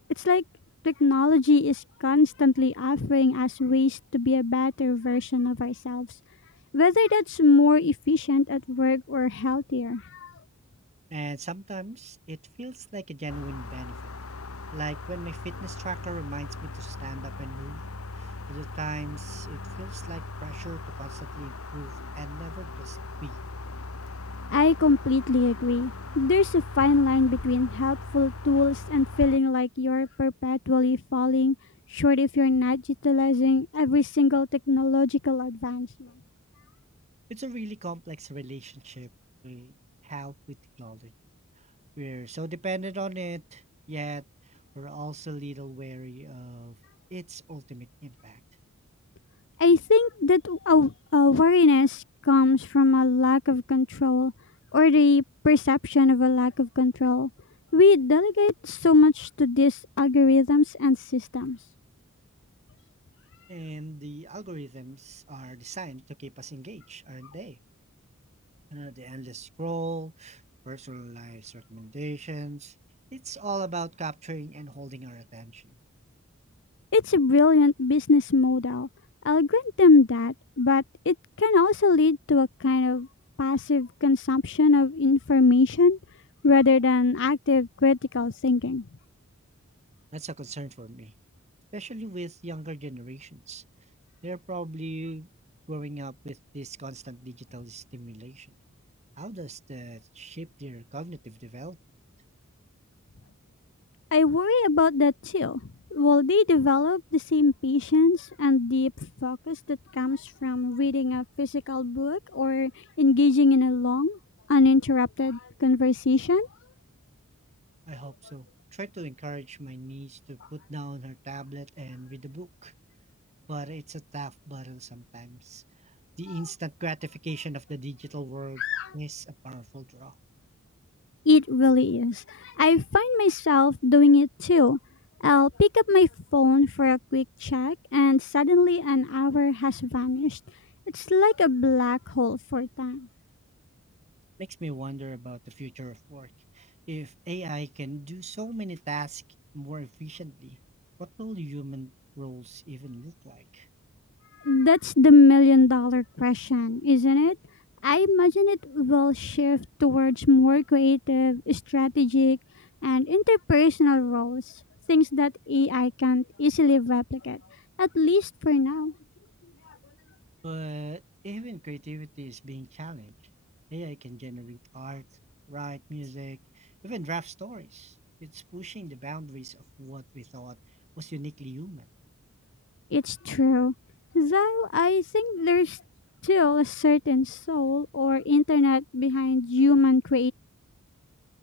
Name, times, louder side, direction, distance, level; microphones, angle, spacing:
voice 1, 0.8-6.1 6.7-10.3 24.5-31.5 31.9-35.9 49.6-54.3 54.7-57.3 57.7-61.6 76.9-78.9 79.2-83.1 83.4-86.0 86.4-88.8 104.1-105.6 105.9-108.9 109.2-114.2 114.5-116.5 128.6-128.9 131.3-134.8 135.2-140.4 140.9-143.1 154.4-157.4 157.8-162.4 162.8-164.6 164.9-167.4 167.8-168.9 169.7-169.8 182.9-183.7 184.1-185.8 186.2-190.3, left 4 dB, 60° left, 0.8 m, -22 dB
voice 2, 11.1-14.0 14.7-17.8 18.2-23.4 37.3-39.1 39.4-39.8 40.0-41.1 42.0-46.8 47.1-48.4 63.5-67.6 68.7-72.7 73.1-75.7 90.1-91.1 91.7-93.6 94.2-95.3 95.7-98.5 99.2-101.8 117.9-118.5 118.7-122.7 123.5-128.6 128.9-130.1 144.4-146.3 146.5-149.2 149.5-150.6 151.0-153.7 170.4-173.1 173.7-175.0 175.5-177.9 178.2-180.6 181.0-181.9, right 2 dB, 30° right, 2.7 m, -38 dB
sound 1, 13.3-29.4, left 2 dB, 90° left, 1.5 m, -38 dB
head